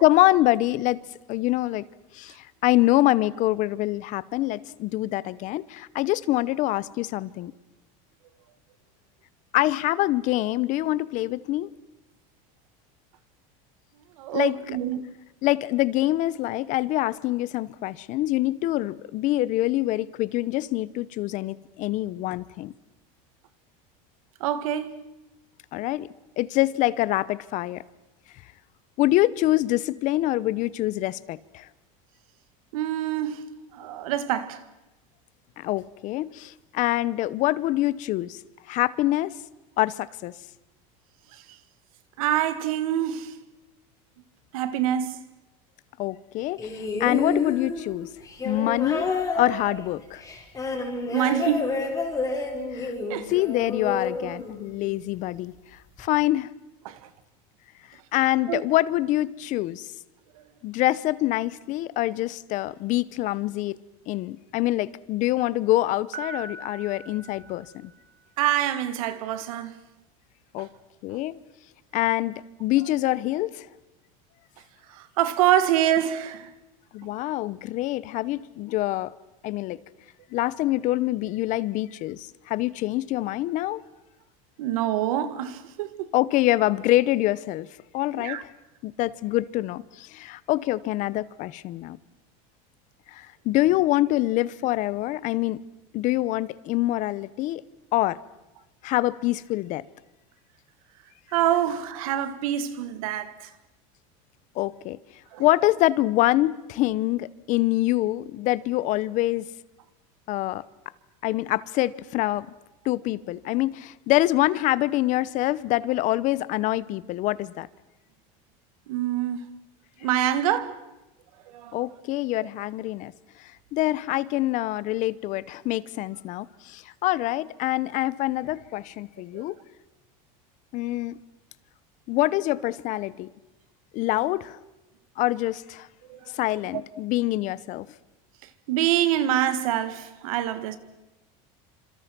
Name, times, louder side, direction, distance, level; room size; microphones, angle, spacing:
voice 1, 0.0-1.0 1.3-1.9 2.1-7.5 9.5-11.7 14.3-14.6 15.4-22.7 25.7-26.1 26.4-27.8 29.0-31.7 35.6-38.4 38.7-39.4 39.8-40.3 46.0-48.1 48.4-50.2 52.7-52.9 53.3-55.5 56.0-56.5 58.1-59.9 60.6-63.8 64.1-67.9 70.5-70.7 71.0-71.4 71.9-73.7 76.9-79.1 79.4-79.8 80.3-83.8 86.1-87.7 87.9-88.5 88.8-92.0 93.1-95.6 95.9-97.6 97.9-98.2 98.8-99.8 104.6-105.0 105.4-109.5 110.3-110.6 111.2-112.5 112.8-117.7 121.7-123.1 123.7-129.5 130.7-131.1 132.1-133.3 133.9-134.6 135.2-135.9 136.3-137.9, left 16 dB, 45° left, 0.9 m, -25 dB
voice 2, 14.2-15.1 24.4-25.0 32.7-33.4 33.7-34.6 41.3-41.4 42.2-43.3 44.5-45.2 51.1-51.7 53.1-53.3 56.9-57.0 58.5-58.6 68.4-69.8 70.6-70.7 74.9-76.5 84.6-86.1 88.2-88.4 101.3-103.4 105.3-105.4 118.9-119.5 120.0-120.7 121.5-121.8 129.3-129.4 136.1-136.2 138.7-140.8, right 11 dB, 85° right, 2.1 m, -25 dB
sound 1, 46.6-55.0 56.0-56.1, left 3 dB, 20° left, 5.0 m, -30 dB
Piano, 66.1-68.2, right 4 dB, 40° right, 4.8 m, -41 dB
27.5 x 27.0 x 6.1 m
supercardioid pair, 150°, 18 cm